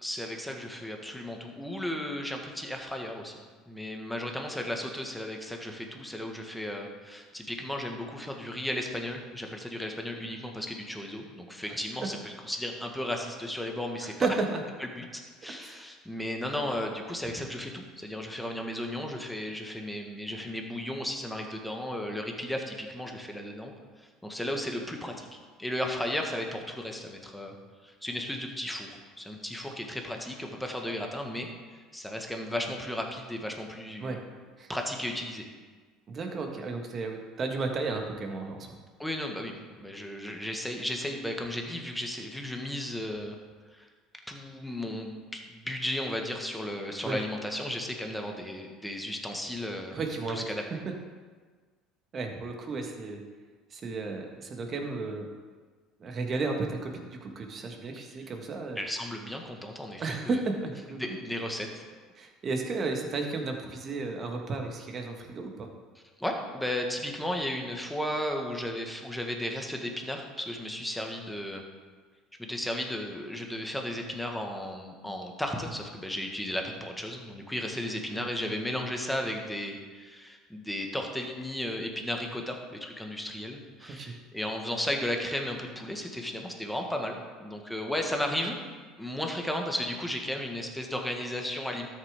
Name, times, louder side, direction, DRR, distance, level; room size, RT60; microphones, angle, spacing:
voice 1, 0.0-3.3 3.7-14.1 15.0-27.5 27.8-28.9 29.2-34.2 34.7-35.4 39.0-43.4 43.7-43.9 44.3-50.0 50.3-50.6 58.7-60.4 61.0-61.8 65.9-71.6 72.4-88.6 89.0-91.9, left 1 dB, 5° left, 2 dB, 1.7 m, -35 dB
voice 2, 14.0-14.6 15.4-15.8 34.0-34.2 34.6-34.7 36.1-38.8 47.0-47.2 49.9-50.9 52.1-53.2 53.7-55.3 56.0-58.8 60.0-61.0 62.1-65.7 78.1-78.3 83.8-84.1, right 3 dB, 40° right, 3 dB, 1.6 m, -33 dB
12.5 x 6.9 x 3.7 m, 1.5 s
hypercardioid pair, 70°, 0 cm